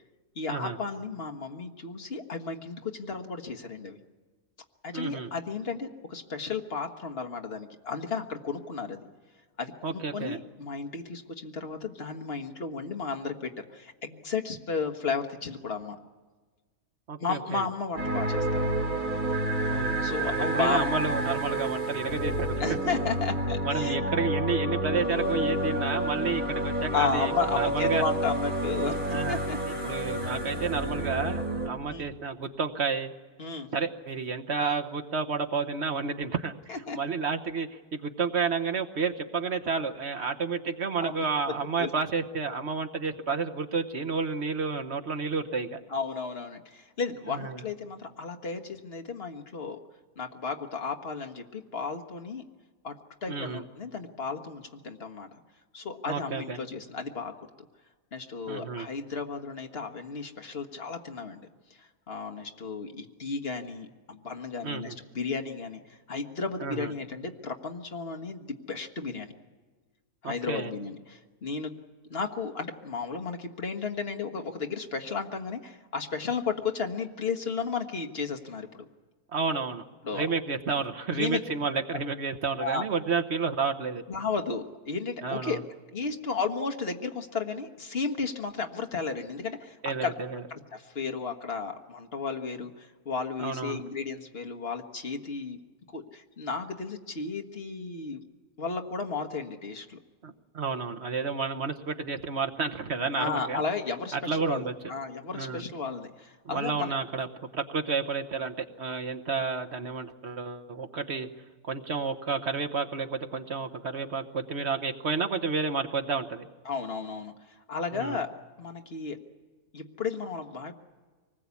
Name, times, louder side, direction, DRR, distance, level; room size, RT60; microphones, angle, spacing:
voice 1, 0.3-4.0 4.8-9.0 9.6-16.0 17.2-18.7 20.0-21.0 22.6-24.0 26.9-29.6 31.9-32.1 33.4-33.7 36.7-37.0 41.0-41.3 41.8-41.9 45.9-49.8 50.2-52.4 52.8-52.9 53.2-55.3 55.7-57.3 58.1-61.5 61.8-65.8 66.1-69.3 70.2-71.7 72.1-78.8 80.0-80.2 81.1-81.4 82.6-82.8 84.1-85.6 85.9-89.8 90.0-90.1 90.5-95.6 95.9-98.2 98.6-100.0 103.2-104.6 104.9-106.9 116.6-117.3 117.7-118.3 118.6-119.2 119.7-120.7, left 5 dB, 45° left, 5 dB, 1.6 m, -33 dB
voice 2, 4.9-5.3 9.8-10.4 17.1-17.7 19.7-19.9 20.3-22.6 23.6-28.0 29.1-29.4 29.7-33.1 33.7-45.8 47.3-47.6 53.3-53.6 56.1-56.6 58.5-58.9 64.6-65.0 66.6-66.9 70.2-70.7 79.3-79.8 80.1-84.0 85.2-85.6 89.8-90.4 93.4-93.8 100.2-103.6 104.1-104.9 105.3-105.6 106.4-107.3 107.5-111.3 111.6-116.5 117.9-118.2, right 5 dB, 50° right, 6 dB, 1.3 m, -31 dB
sound 1, 18.0-31.7, right 1 dB, 30° right, 4.0 m, -29 dB
24.5 x 20.0 x 8.4 m, 1.4 s
omnidirectional pair, 1.6 m